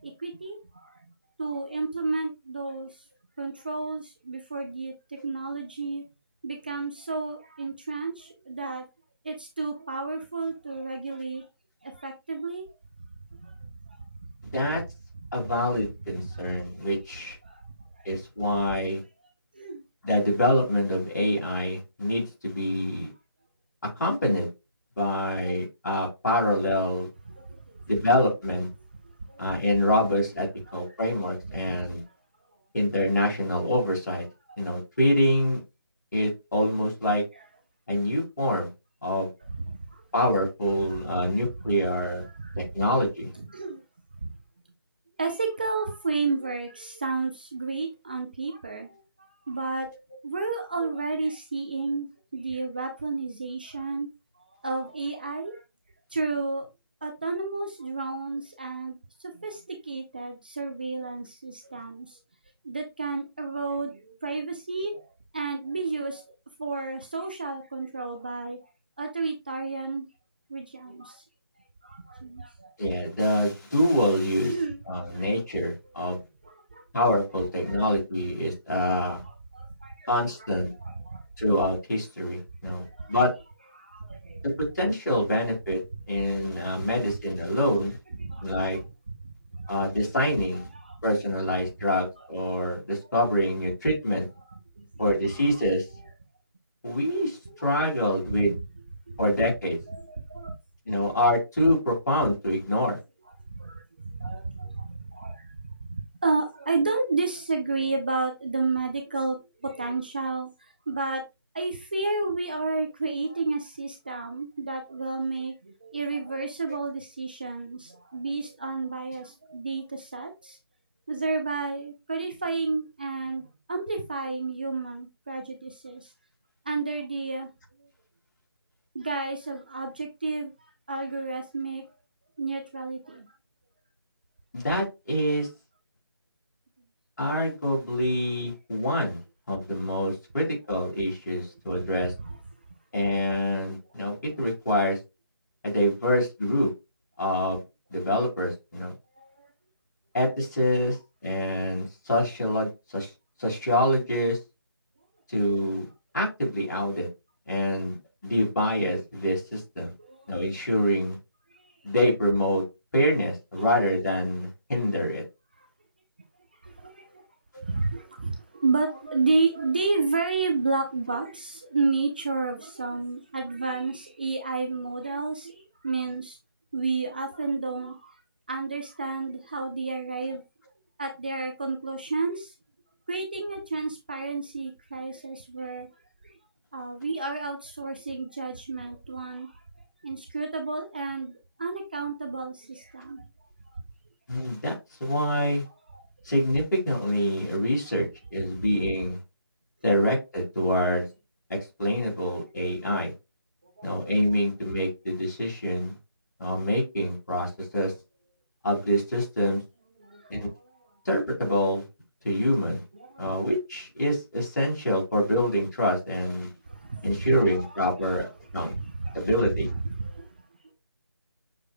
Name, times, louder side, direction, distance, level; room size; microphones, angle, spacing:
voice 1, 0.0-0.9 1.4-2.9 3.4-4.9 5.2-6.0 6.4-8.8 9.2-11.5 11.8-12.7 13.4-13.7 14.0-14.1 16.3-16.5 17.4-17.6 19.5-19.8 27.4-27.6 29.3-29.4 30.7-30.8 31.6-31.8 34.5-34.6 39.7-40.0 40.9-41.0 41.4-41.5 42.3-42.7 43.4-43.8 44.2-44.3 45.2-49.9 50.2-54.1 54.6-55.6 56.1-56.6 57.0-62.2 62.6-65.0 65.3-66.2 66.6-68.6 69.0-70.1 70.5-71.2 71.8-72.7 74.4-74.8 75.1-75.2 76.4-76.8 77.6-77.9 79.5-80.1 80.8-81.2 82.7-83.1 83.8-84.4 88.2-88.5 88.7-88.8 89.5-89.8 90.7-91.0 94.8-94.9 98.5-98.6 99.1-99.2 99.9-100.5 100.9-101.1 103.5-105.6 105.9-110.5 110.9-111.2 111.5-120.6 121.1-126.1 126.7-127.5 128.9-130.5 130.9-131.8 132.4-133.3 142.0-142.4 149.2-149.5 160.1-160.4 163.6-163.8 166.6-167.2 167.6-176.4 176.7-178.1 178.5-180.4 181.0-182.5 183.1-185.9 186.2-186.3 186.7-189.5 190.0-193.2 195.9-196.0 198.6-198.7 201.9-202.3 203.8-203.9 210.0-210.5 213.0-213.4 216.2-216.3 216.7-217.7 218.0-218.3 218.6-219.2 220.0-220.3, right 3 dB, 25° right, 0.4 m, -31 dB
voice 2, 15.3-17.4 18.0-19.0 20.0-23.1 24.0-24.5 25.0-27.1 27.9-28.7 29.4-32.0 32.7-34.2 34.6-35.6 36.1-37.2 37.9-38.7 39.0-39.3 40.1-42.2 42.6-43.3 72.8-74.5 74.9-76.2 76.9-79.2 80.1-80.7 81.4-83.3 84.4-85.8 86.1-88.0 88.4-88.8 89.7-90.7 91.0-94.3 95.0-95.8 96.8-98.5 99.2-99.8 100.9-103.0 134.5-135.5 137.2-139.2 139.5-142.1 142.9-145.0 145.6-146.7 147.2-147.6 147.9-148.9 150.1-151.0 151.2-153.1 153.4-154.4 155.3-155.9 156.1-157.1 157.5-158.0 158.2-159.9 160.3-161.2 161.8-162.6 162.9-165.2 194.3-194.7 195.0-195.6 196.2-199.2 199.8-201.1 201.5-203.1 203.8-205.9 206.4-207.9 208.6-209.6 210.3-210.5 211.0-211.8 212.2-212.8 213.2-216.5 217.0-218.3 218.5-218.7 219.1-219.7, equal, 45° left, 2.6 m, -25 dB
6.7 x 3.0 x 2.2 m
figure-of-eight pair, 160°, 13 cm